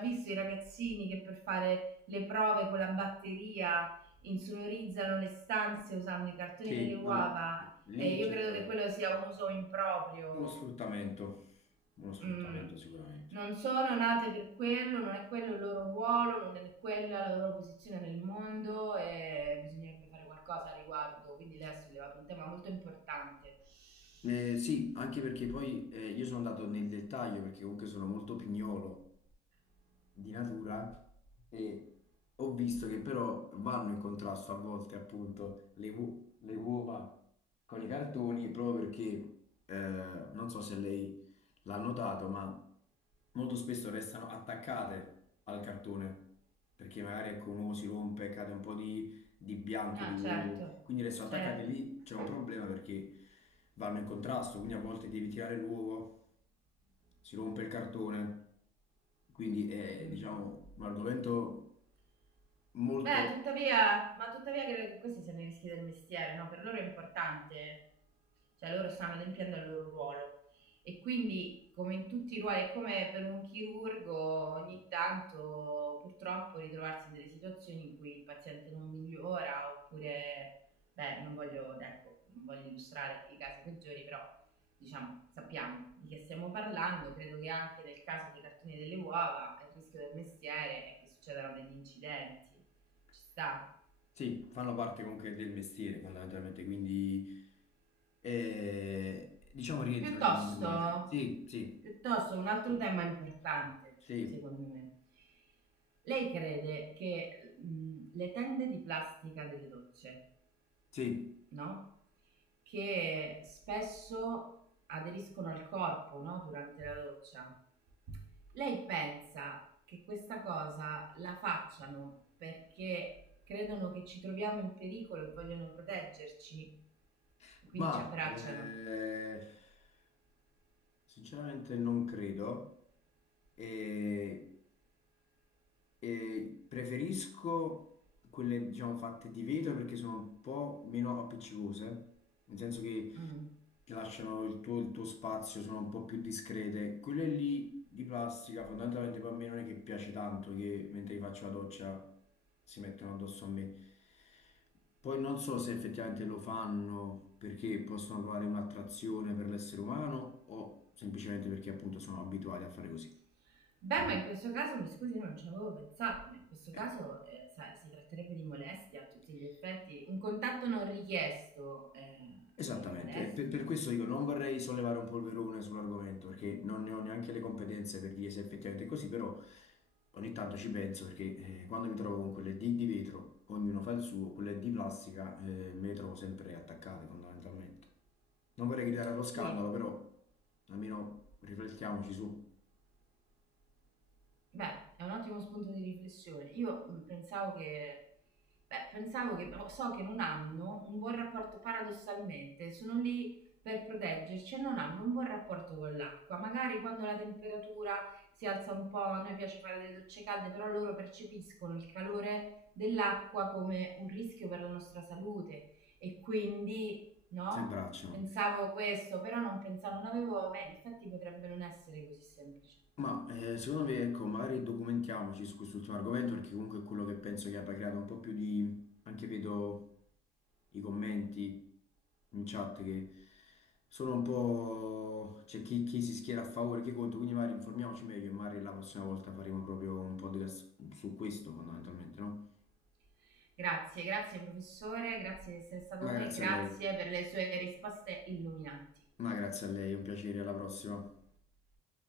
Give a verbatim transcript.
Visto i ragazzini che per fare le prove con la batteria insonorizzano le stanze usando i cartoni sì, delle uova, e io credo che quello sia un uso improprio. Uno sfruttamento, uno sfruttamento mm. sicuramente. Non sono nate per quello, non è quello il loro ruolo, non è quella la loro posizione nel mondo e bisognerebbe fare qualcosa a riguardo, quindi adesso ho levato un tema molto importante. Eh, sì, anche perché poi eh, io sono andato nel dettaglio perché comunque sono molto pignolo di natura e ho visto che però vanno in contrasto a volte appunto le, u- le uova con i cartoni proprio perché eh, non so se lei l'ha notato ma molto spesso restano attaccate al cartone perché magari ecco, un uovo si rompe, cade un po' di, di bianco ah, di certo. quindi restano certo. attaccate lì, c'è un problema perché vanno in contrasto, quindi a volte devi tirare l'uovo, si rompe il cartone, quindi è diciamo un argomento molto... Beh, tuttavia, ma tuttavia credo che questi siano i rischi del mestiere, no? Per loro è importante, cioè loro stanno adempiendo il loro ruolo e quindi come in tutti i ruoli, come per un chirurgo ogni tanto purtroppo ritrovarsi in delle situazioni in cui il paziente non migliora oppure, beh non voglio, ecco, non voglio illustrare i casi peggiori, però diciamo sappiamo di che stiamo parlando. Credo che anche nel caso dei cartoni delle uova il rischio del mestiere è che succedano degli incidenti, ci sta. Sì, fanno parte comunque del mestiere fondamentalmente, quindi eh, diciamo rientrano. Piuttosto, sì, sì. piuttosto un altro tema importante sì. secondo me. Lei crede che mh, le tende di plastica delle docce, sì. no? che spesso aderiscono al corpo, no? durante la doccia. Lei pensa che questa cosa la facciano perché credono che ci troviamo in pericolo e vogliono proteggerci? Quindi Ma, ci abbracciano? Eh, sinceramente non credo. E, e preferisco quelle diciamo fatte di vetro perché sono un po' meno appiccicose. Nel senso che mm. ti lasciano il tuo, il tuo spazio, sono un po' più discrete. Quelle lì di plastica, fondamentalmente poi a me non è che piace tanto che mentre faccio la doccia si mettono addosso a me. Poi non so se effettivamente lo fanno perché possono trovare un'attrazione per l'essere umano o semplicemente perché appunto sono abituati a fare così. Beh, ma in questo caso, mi scusi, io non ci avevo pensato, ma in questo caso eh, sai, si tratterebbe di molestia a tutti gli effetti, un contatto non richiesto. Eh, Esattamente, per, per questo dico, non vorrei sollevare un polverone sull'argomento perché non ne ho neanche le competenze per dire se effettivamente è così, però ogni tanto ci penso perché eh, quando mi trovo con quelle di, di vetro, ognuno fa il suo, quelle di plastica eh, me le trovo sempre attaccate fondamentalmente. Non vorrei gridare allo scandalo, però almeno riflettiamoci su. Beh, è un ottimo spunto di riflessione. Io pensavo che, beh, pensavo che, so che non hanno un buon rapporto, paradossalmente, sono lì per proteggerci e non hanno un buon rapporto con l'acqua. Magari quando la temperatura si alza un po', a noi piace fare delle docce calde, però loro percepiscono il calore dell'acqua come un rischio per la nostra salute e quindi, no? Pensavo questo, però non pensavo, non avevo, beh, infatti potrebbe non essere così semplice. Ma eh, secondo me, ecco, magari documentiamoci su quest'ultimo argomento perché comunque è quello che penso che abbia creato un po' più di... anche vedo i commenti in chat che sono un po'... c'è chi, chi si schiera a favore, chi contro, quindi magari informiamoci meglio e magari la prossima volta faremo proprio un podcast su questo fondamentalmente, no? Grazie, grazie professore, grazie di essere stato qui, grazie, grazie per le sue risposte illuminanti. Ma grazie a lei, è un piacere, alla prossima.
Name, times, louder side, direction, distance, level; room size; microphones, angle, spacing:
voice 1, 0.0-7.7 8.0-10.6 12.2-12.8 13.3-24.3 49.9-50.8 51.3-51.5 52.2-52.3 60.0-60.3 63.0-67.8 68.6-70.3 70.8-80.5 81.0-84.3 84.8-91.0 91.2-92.4 93.4-93.7 100.0-101.1 101.8-103.9 104.3-104.9 106.0-110.2 111.5-111.9 112.7-114.5 114.9-117.5 118.1-118.2 118.5-122.1 122.4-123.2 123.5-126.7 127.7-128.7 143.1-143.6 163.8-172.4 172.7-173.3 189.3-189.6 194.5-198.0 198.7-203.4 203.6-215.6 216.0-217.0 217.3-217.7 218.1-222.7 243.6-248.9, right 4 dB, 75° right, 0.8 m, -39 dB
voice 2, 6.6-7.3 7.9-8.7 10.3-11.4 12.0-13.3 21.6-21.7 24.2-29.0 30.2-31.0 31.5-31.9 32.4-37.1 37.7-39.3 39.7-41.2 41.7-42.6 43.3-45.1 45.5-46.3 46.8-53.4 53.8-56.1 57.2-58.4 59.3-61.7 62.7-63.3 94.2-97.4 98.2-101.8 102.7-102.8 104.1-104.4 110.9-111.4 127.4-129.7 131.1-132.7 133.6-134.5 136.0-137.8 138.3-142.1 142.5-143.3 143.9-152.1 152.7-153.9 154.2-154.5 155.0-163.1 166.7-166.9 172.6-179.7 180.1-187.8 188.6-190.1 190.7-192.4 217.5-218.2 223.0-229.9 230.7-231.6 232.3-233.6 233.9-242.5 246.0-246.8 249.2-251.1, left 5 dB, 40° left, 0.5 m, -39 dB
5.5 x 2.3 x 2.3 m
cardioid pair, 110°, 17 cm